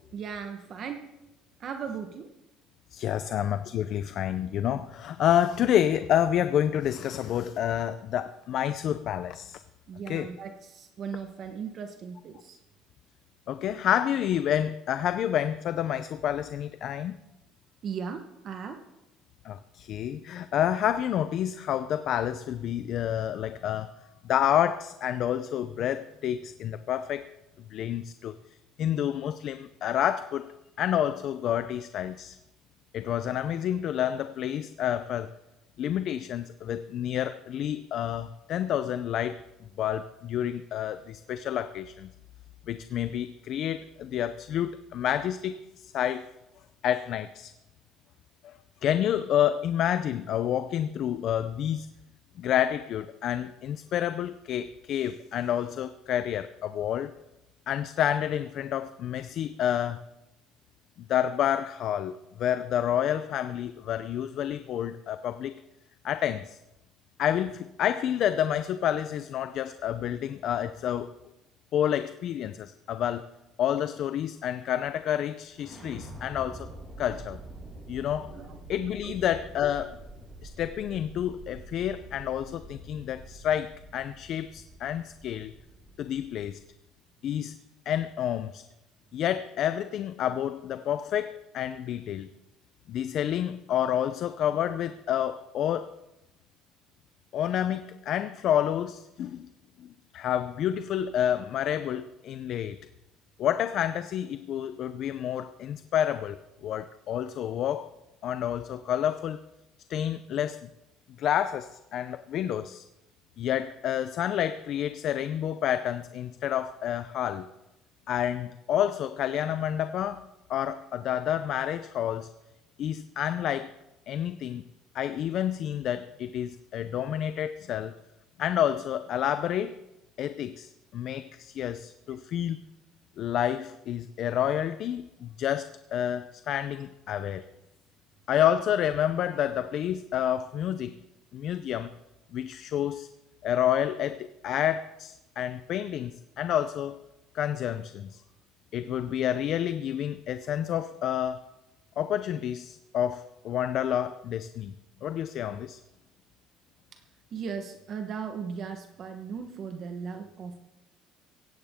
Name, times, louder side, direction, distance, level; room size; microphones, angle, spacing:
voice 1, 0.1-1.1 1.6-2.3 3.3-3.4 9.9-12.6 17.8-18.8 78.3-78.6 79.0-79.1 157.3-160.6, right 6 dB, 45° right, 1.1 m, -37 dB
voice 2, 2.9-9.6 10.1-10.3 13.5-17.2 19.4-23.9 24.2-27.3 27.7-28.4 28.8-32.4 32.9-35.3 35.8-39.4 39.8-42.1 42.7-46.3 46.8-47.5 48.4-51.9 52.4-57.2 57.7-60.0 61.0-65.6 66.0-66.6 67.2-71.1 71.7-73.3 73.6-76.7 77.0-77.4 77.9-78.3 78.7-80.0 80.4-85.5 86.0-86.6 87.2-87.6 87.9-88.6 89.1-92.3 92.9-95.9 97.3-99.5 99.8-99.9 100.1-102.8 103.4-107.9 108.2-109.4 109.9-110.7 111.2-112.8 113.4-117.5 118.1-120.2 120.5-122.3 122.8-123.7 124.1-124.6 124.9-127.9 128.4-129.8 130.2-132.6 133.2-137.5 138.3-141.0 141.3-141.9 142.3-143.1 143.4-147.0 147.3-148.2 148.7-151.4 152.0-154.7 155.0-155.8, left 10 dB, 50° left, 0.5 m, -29 dB
sound 1, 75.5-86.6, right 1 dB, 20° right, 7.1 m, -46 dB
17.0 x 15.5 x 3.6 m
cardioid pair, 135°, 0 cm